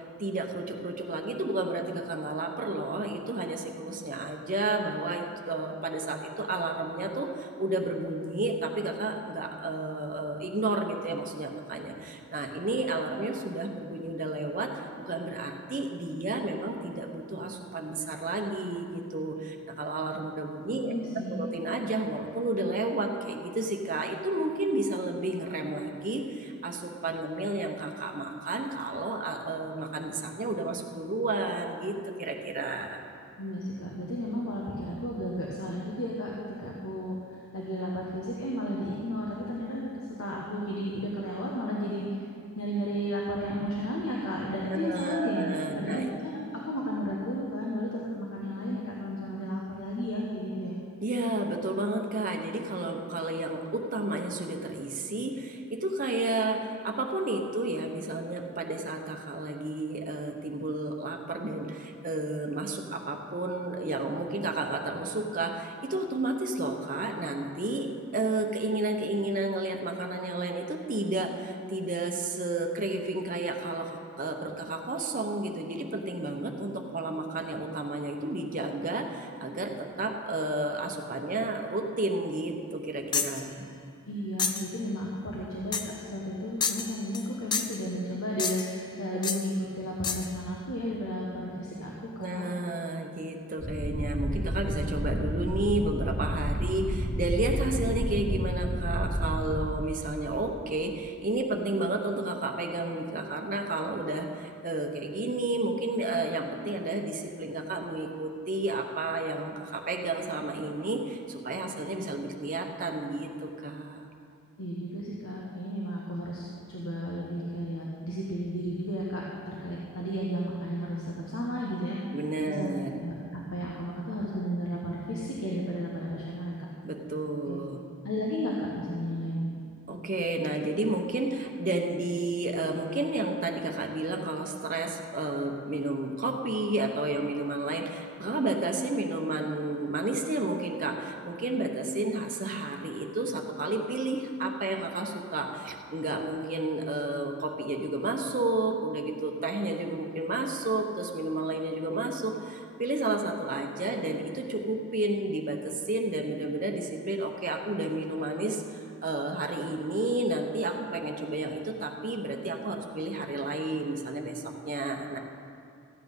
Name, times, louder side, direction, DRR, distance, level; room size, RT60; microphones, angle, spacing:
voice 1, 0.2-20.9 21.3-33.0 44.7-46.1 51.0-83.7 92.2-114.0 122.1-123.0 126.8-127.8 129.9-165.2, right 2 dB, 40° right, 3 dB, 0.9 m, -32 dB
voice 2, 20.8-21.5 33.4-36.3 36.6-39.9 40.2-42.2 42.5-50.8 84.1-92.5 114.6-122.0 122.5-122.7 123.0-126.7 127.5-127.6 128.0-129.5, equal, 80° left, -3 dB, 1.3 m, -33 dB
sound 1, 83.1-83.4 84.4-84.7 85.7-86.0 86.6-87.3 87.5-87.8 88.4-88.8 89.2-89.5 90.0-90.3, left 6 dB, 20° left, 0.4 m, -30 dB
sound 2, 93.6-99.6, equal, 60° left, 3.6 m, -30 dB
14.0 x 8.5 x 5.4 m, 2.4 s
head